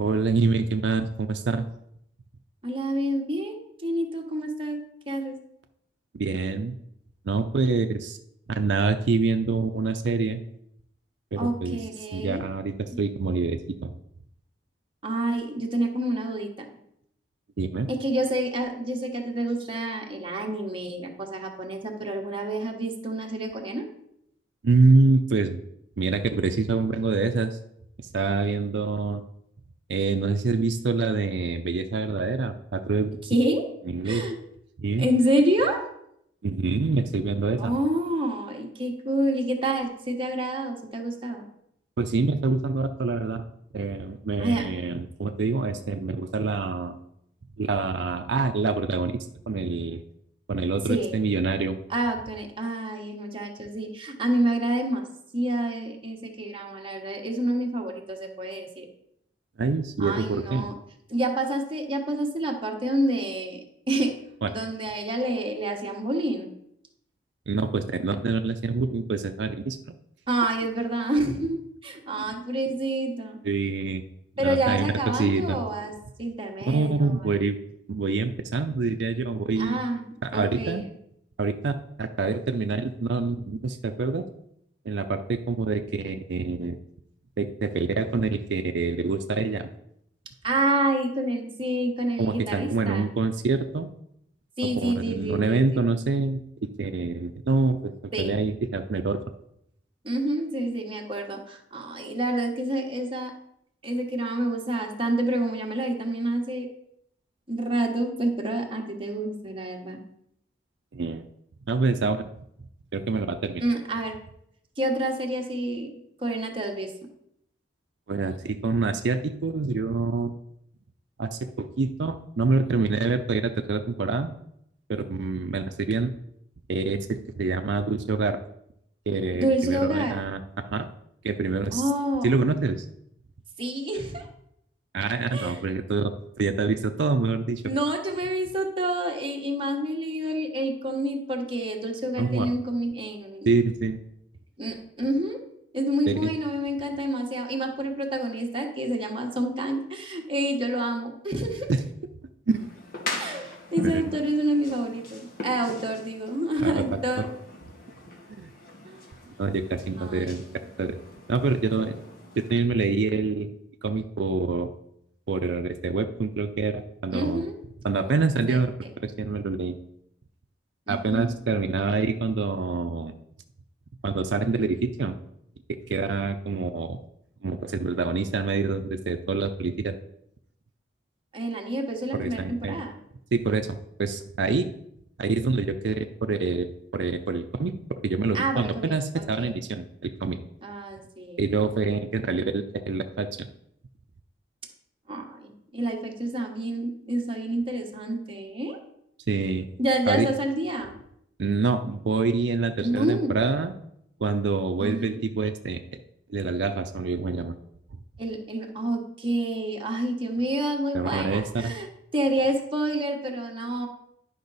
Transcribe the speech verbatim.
Hola Jimmy, ¿qué más? ¿Cómo está? Hola, David, bien, bien, ¿y tú cómo estás? ¿Qué haces? Bien. No, pues andaba aquí viendo una serie, pero Ok. pues ya ahorita estoy como librecito. Ay, yo tenía como una dudita. Dime. Es que yo sé, ah, yo sé que a ti te gusta el anime y la cosa japonesa, pero ¿alguna vez has visto una serie coreana? Mm, pues mira que preciso vengo de esas. Estaba viendo, eh, no sé si has visto la de Belleza Verdadera, la True Beauty, ¿Qué? en inglés. ¿Sí? ¿En serio? Ujú, estoy viendo esa. Oh, qué cool. ¿Y qué tal? ¿Sí te ha agradado? ¿Sí te ha gustado? Pues sí, me está gustando esto, la verdad. Eh, Ah, me, como te digo, este, me gusta la, la, ah, la protagonista con el, con el otro este sí. millonario. Ah, con el- ay, muchachos, sí. A mí me agrada demasiado e- ese que drama, la verdad. Es uno de mis favoritos, se puede decir. Ay, sí, ¿eso Ay, por qué? no. Ya pasaste, ya pasaste la parte donde, Bueno, donde a ella le, le hacían bullying. no, pues eh, no, no le hacían bullying, pues eso al inicio, ¿no? Ay, es verdad. Ay, pobrecito. Y no, Pero ya está vas bien una acabando cosita. o vas No, intermedio o algo. voy, voy empezando, diría yo, voy, Ah, a- ok. ahorita, ahorita acabé de terminar, el- no, no sé si te acuerdas, en la parte como de que eh, te, te pelea con el que le gusta a ella, Ay, con el, sí, con el como que están como en un guitarrista. concierto o Sí, sí, como sí, en un sí, sí, evento, sí. no sé, y que no, pues se pelea Sí. ahí quizá con el otro. Ujú, sí, sí, me acuerdo. Ay, la verdad es que esa, esa, ese drama me gusta bastante, pero como ya me la vi también hace rato, pues espero a ti te guste, la verdad. Eh, no, pues ahora creo que me lo va a terminar. Mm, a ver, ¿qué otra serie así coreana te has visto? Pues así con asiáticos, yo hace poquito, no me lo terminé de ver todavía la tercera temporada, pero mm, me la estoy viendo. Es el que se llama Dulce Hogar, que Dulce primero Hogar. era, ajá, que primero es, ¿sí lo Oh, conoces? sí. Ah, ah, no, porque tú, tú ya te has visto todo, mejor dicho. No, yo me he visto todo y, y más me he leído el, el cómic porque Dulce Hogar tiene Ajá, un cómic en... sí, sí, Mm, ujú. Es muy sí. bueno, a mí me encanta demasiado. Y más por el protagonista que se llama Song Kang. Y yo lo amo. Ese Bueno, actor es uno de mis favoritos. Ah, autor, digo. ah, Actor. factor. No, yo casi no sé Ay. de actores. No, pero yo, yo también me leí el cómic por, por este webtoon, creo que era, cuando, Ujú. cuando apenas salió, Sí. recién me lo leí. Ujú. Apenas terminaba ahí cuando, cuando salen del edificio y que queda como, como pues el protagonista en medio de este, todos los policías. En la nieve empezó la Por primera esa, eh, temporada. sí, por eso. Pues ahí, ahí es donde yo quedé por el, por el, por el cómic, porque yo me lo vi Ah, por el cuando cómic. apenas estaba en Ok. emisión el cómic. Ah, Y sí. luego fue que salió el, el live action. Ay, el live action está bien, está bien interesante, ¿eh? Sí, ¿Ya, ya ahorita, estás al día? no, voy en la tercera No. temporada cuando vuelve el Ay, tipo este, el de las gafas, se me olvidó cómo se llama. el, el, ok. Ay, Dios mío, es muy Pero no, buena. esta, Te haría spoiler, pero no.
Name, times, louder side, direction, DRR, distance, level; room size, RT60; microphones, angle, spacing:
voice 1, 0.0-1.7 6.1-6.8 7.2-8.2 8.5-10.4 11.3-11.8 12.1-13.9 17.6-17.9 24.6-25.6 26.0-27.6 28.1-29.2 29.9-33.1 33.9-34.2 34.8-35.1 36.4-37.7 42.0-43.4 43.7-47.0 47.6-49.1 49.5-50.0 50.5-51.8 59.6-60.7 64.4-64.5 67.5-69.8 72.3-72.4 73.4-74.0 74.4-74.9 75.1-75.6 76.6-77.6 77.9-79.8 80.3-80.8 81.4-84.2 84.9-86.8 87.4-89.7 92.2-93.9 94.8-96.4 96.8-99.2 110.9-111.2 111.7-112.2 112.9-113.6 118.1-120.3 121.2-124.3 124.9-126.1 126.7-128.4 129.1-130.9 131.2-131.8 132.2-132.9 134.9-136.1 136.4-137.6 142.2-142.5 143.4-144.0 146.1-146.3 151.7-151.8 152.5-152.7 153.8-154.1 156.6-156.8 158.4-158.5 159.4-160.4 160.8-161.0 161.3-162.0 162.4-163.5 163.8-164.7 165.3-167.4 167.8-168.7 169.0-169.8 170.9-173.1 174.0-175.2 175.9-177.0 177.4-179.9 182.2-182.8 183.3-184.7 185.2-187.8 188.0-190.4 191.4-193.5 199.3-199.7 200.1-200.3 201.4-203.7 204.2-205.8 206.3-207.6 210.9-211.7, right 4 dB, 80° right, 7 dB, 0.5 m, -26 dB
voice 2, 2.6-4.8 5.1-5.4 11.4-12.4 12.9-13.0 15.0-16.7 17.9-23.8 33.3-33.6 34.0-34.3 35.0-35.8 37.6-41.4 44.4-44.6 50.9-51.2 51.9-55.0 55.3-58.9 60.0-60.7 61.1-64.1 64.4-66.5 70.3-73.4 74.4-77.1 79.6-80.0 80.3-80.9 90.4-93.1 94.6-95.8 98.1-98.3 100.0-103.3 103.8-106.7 107.5-110.0 113.6-114.1 114.8-115.9 116.2-116.9 129.3-130.2 131.7-132.4 133.6-134.3 135.3-135.6 137.6-143.6 144.6-145.4 145.7-151.7 153.2-157.3 158.8-159.0 160.0-160.6 167.1-167.5 168.0-168.1 168.5-168.6 170.9-171.4 181.3-183.0 188.3-189.5 190.6-191.5 195.1-198.8 199.8-200.9 202.8-203.4 204.8-205.0 208.2-211.9 212.1-213.9, right 1 dB, 30° right, 1 dB, 1.2 m, -28 dB
sound 1, 152.5-162.5, left 2 dB, 55° left, 1.5 m, -39 dB
10.5 x 5.6 x 4.0 m, 0.75 s
head